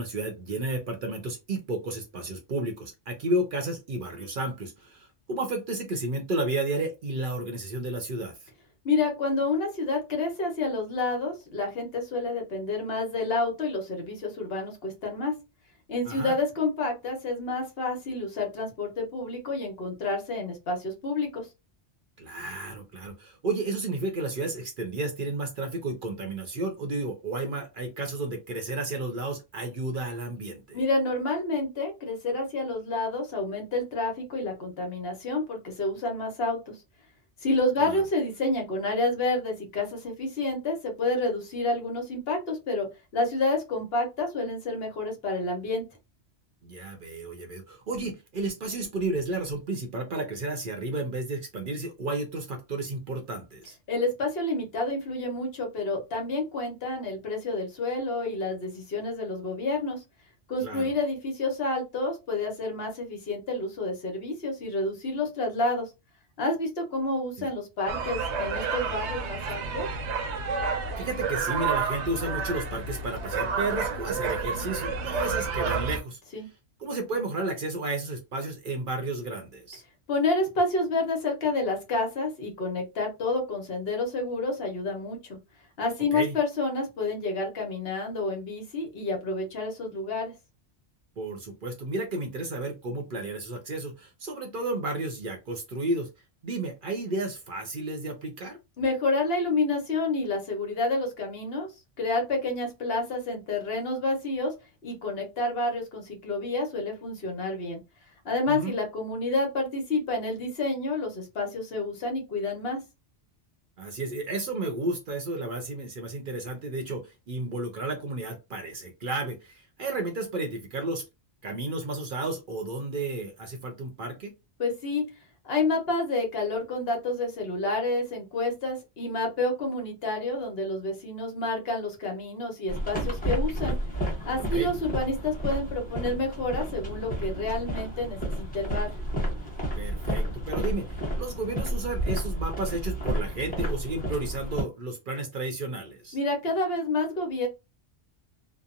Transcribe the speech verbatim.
Una ciudad llena de departamentos y pocos espacios públicos. Aquí veo casas y barrios amplios. ¿Cómo afecta ese crecimiento la vida diaria y la organización de la ciudad? Mira, cuando una ciudad crece hacia los lados, la gente suele depender más del auto y los servicios urbanos cuestan más. En Ajá. ciudades compactas es más fácil usar transporte público y encontrarse en espacios públicos. Claro, claro. Oye, ¿eso significa que las ciudades extendidas tienen más tráfico y contaminación? O digo, o hay, ma- hay casos donde crecer hacia los lados ayuda al ambiente. Mira, normalmente crecer hacia los lados aumenta el tráfico y la contaminación porque se usan más autos. Si los barrios Claro. se diseñan con áreas verdes y casas eficientes, se puede reducir algunos impactos, pero las ciudades compactas suelen ser mejores para el ambiente. Ya veo, ya veo. Oye, ¿el espacio disponible es la razón principal para crecer hacia arriba en vez de expandirse o hay otros factores importantes? El espacio limitado influye mucho, pero también cuentan el precio del suelo y las decisiones de los gobiernos. Construir Claro. edificios altos puede hacer más eficiente el uso de servicios y reducir los traslados. ¿Has visto cómo usan los parques en estos barrios más amplios? Fíjate que sí, mira, la gente usa mucho los parques para pasear perros o hacer ejercicio. A veces quedan lejos. Sí. ¿Cómo se puede mejorar el acceso a esos espacios en barrios grandes? Poner espacios verdes cerca de las casas y conectar todo con senderos seguros ayuda mucho. Así Ok, más personas pueden llegar caminando o en bici y aprovechar esos lugares. por supuesto. Mira que me interesa saber cómo planear esos accesos, sobre todo en barrios ya construidos. Dime, ¿hay ideas fáciles de aplicar? Mejorar la iluminación y la seguridad de los caminos, crear pequeñas plazas en terrenos vacíos y conectar barrios con ciclovías suele funcionar bien. Además, si Ujú. la comunidad participa en el diseño, los espacios se usan y cuidan más. Así es, eso me gusta, eso la verdad sí me, se me hace interesante. De hecho, involucrar a la comunidad parece clave. ¿Hay herramientas para identificar los caminos más usados o dónde hace falta un parque? Pues sí, hay mapas de calor con datos de celulares, encuestas y mapeo comunitario donde los vecinos marcan los caminos y espacios que usan. Ok. Así los urbanistas pueden proponer mejoras según lo que realmente necesita el barrio. Perfecto, pero dime, ¿los gobiernos usan esos mapas hechos por la gente o siguen priorizando los planes tradicionales? Mira, cada vez más gobiernos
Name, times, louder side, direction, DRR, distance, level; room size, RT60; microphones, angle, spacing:
voice 1, 0.0-8.3 16.0-16.3 22.2-30.8 37.8-38.0 46.6-53.8 60.6-60.9 67.4-67.5 71.0-76.2 76.8-79.8 86.1-86.4 91.2-96.1 96.4-98.6 108.5-108.8 113.8-121.0 121.4-124.3 134.5-134.7 139.7-146.2, right 2 dB, 55° right, 3 dB, 0.7 m, -32 dB
voice 2, 8.8-15.3 15.9-21.5 30.7-36.8 37.4-42.9 43.1-45.8 53.9-60.0 60.5-65.9 66.4-69.9 76.3-76.5 80.1-85.4 85.8-90.3 98.8-101.7 102.0-104.5 104.8-107.8 108.2-112.8 124.6-125.0 125.4-133.7 134.2-138.9 146.1-147.5, left 2 dB, 65° left, 2 dB, 1.1 m, -29 dB
sound 1, 67.9-76.0, right 5 dB, 80° right, 0.9 m, -30 dB
sound 2, 132.7-144.6, equal, 10° left, 1.0 m, -31 dB
2.8 x 2.0 x 2.4 m, 0.25 s
omnidirectional pair, 1.2 m